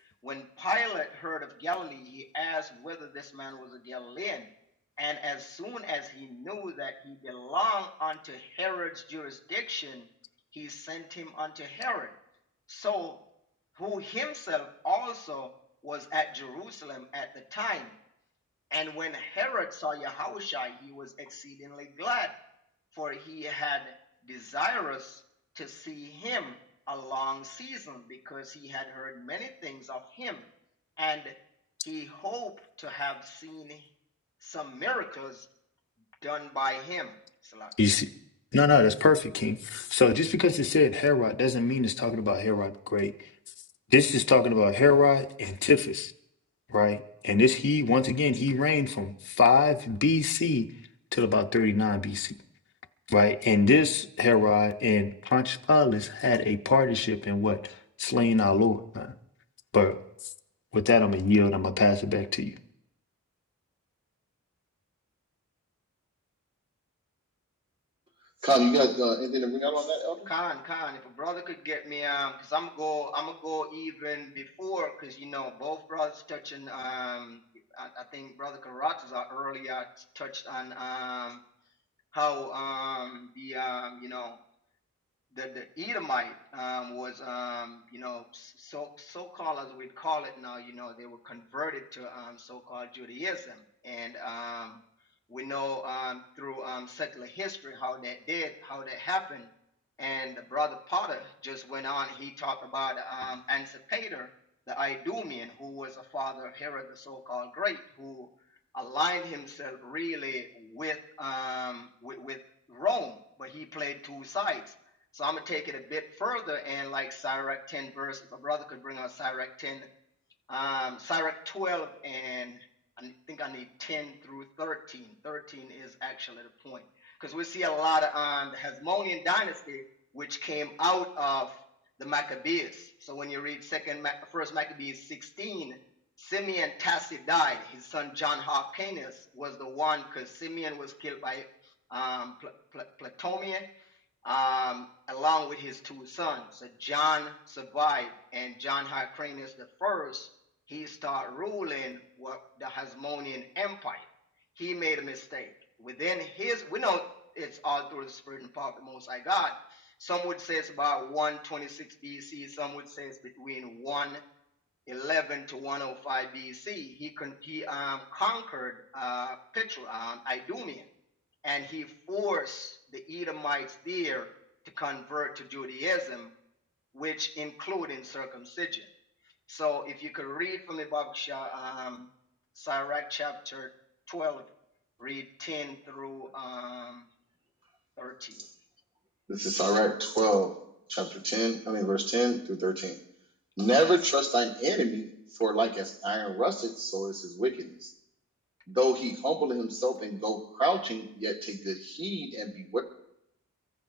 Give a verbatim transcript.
When Pilate heard of Galilee, he asked whether this man was a Galilean. And as soon as he knew that he belonged unto Herod's jurisdiction, he sent him unto Herod. So, who himself also was at Jerusalem at the time. And when Herod saw Yahushua, he was exceedingly glad, for he had desirous to see him a long season, because he had heard many things of him, and he hoped to have seen some miracles done by him. You see, no, no, that's perfect, King. So just because it said Herod doesn't mean it's talking about Herod the Great. This is talking about Herod Antipas, right? And this, he, once again, he reigned from five B C till about thirty-nine B C, right? And this Herod and Pontius Pilate had a partnership in what? Slaying our Lord, man. But with that, I'm going to yield. I'm going to pass it back to you. Khan, you got uh, anything to bring out on that, Elder? Khan, Khan, if a brother could get me, um, because I'm gonna go, I'm gonna go even before, because you know both brothers touching. Um, I, I think Brother Karataza earlier touched on um how um the um you know the the Edomite um was um you know so so called, as we'd call it now, you know they were converted to um so-called Judaism, and um. We know um, through um, secular history how that did, how that happened. And the brother Potter just went on. He talked about um, Antipater, the Idumean, who was a father of Herod the so-called Great, who aligned himself really with, um, with with Rome, but he played two sides. So I'm gonna take it a bit further, and like Sirach ten verse, if a brother could bring out Sirach ten, um, Sirach twelve and I think I need ten through thirteen. thirteen is actually the point. Because we see a lot of um, the Hasmonean dynasty, which came out of the Maccabees. So when you read second, First Maccabees sixteen, Simeon Tassi died. His son John Hyrcanus was the one, because Simeon was killed by um, Pl Pl Ptolemy, um, along with his two sons. So John survived, and John Hyrcanus the first, he started ruling what the Hasmonean Empire. He made a mistake. Within his, we know it's all through the Spirit and power of the Most High God. Some would say it's about one twenty-six B C. Some would say it's between one eleven to one oh five B C. He con he um, conquered uh, Petra, um, Idumean, and he forced the Edomites there to convert to Judaism, which included circumcision. So if you could read from the Babakshah, um, Sirach chapter twelve, read ten through um, thirteen. This is Sirach twelve, chapter ten, I mean verse ten through thirteen. Never trust thine enemy, for like as iron rusted, so is his wickedness. Though he humble himself and go crouching, yet take good heed and beware.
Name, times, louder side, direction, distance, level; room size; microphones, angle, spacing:
voice 1, 0.2-4.5 5.0-10.1 10.5-12.1 12.7-13.2 13.8-15.5 15.8-17.9 18.7-22.3 22.9-23.9 24.2-25.2 25.5-26.5 26.9-30.4 31.0-31.3 31.8-32.5 32.8-33.9 34.4-35.4 36.2-37.1 37.4-37.7 70.3-77.4 77.8-79.8 80.1-81.4 82.1-84.4 85.3-94.8 95.3-99.5 100.0-104.3 104.7-108.3 108.7-112.4 112.7-114.7 115.1-119.9 120.5-122.6 123.0-129.8 130.1-131.6 132.0-135.8 136.2-141.4 141.9-143.6 144.2-149.5 149.8-150.3 150.7-154.0 154.6-155.5 155.8-157.0 157.4-164.2 164.9-170.8 171.4-172.8 173.1-174.3 174.8-176.3 176.9-178.9 179.5-182.1 182.6-183.7 184.1-184.4 185.0-187.1 188.0-188.4, left 2 dB, 15° left, 1.4 m, -34 dB
voice 2, 38.5-43.1 43.9-46.1 46.7-50.7 51.1-52.3 53.1-57.7 58.0-59.1 59.7-60.0 60.7-62.5, left 4 dB, 60° left, 0.7 m, -23 dB
voice 3, 68.4-70.3 188.3-188.5 189.3-193.0 193.6-197.9 198.7-202.8, right 1 dB, 25° right, 1.7 m, -28 dB
29.0 x 14.0 x 2.6 m
head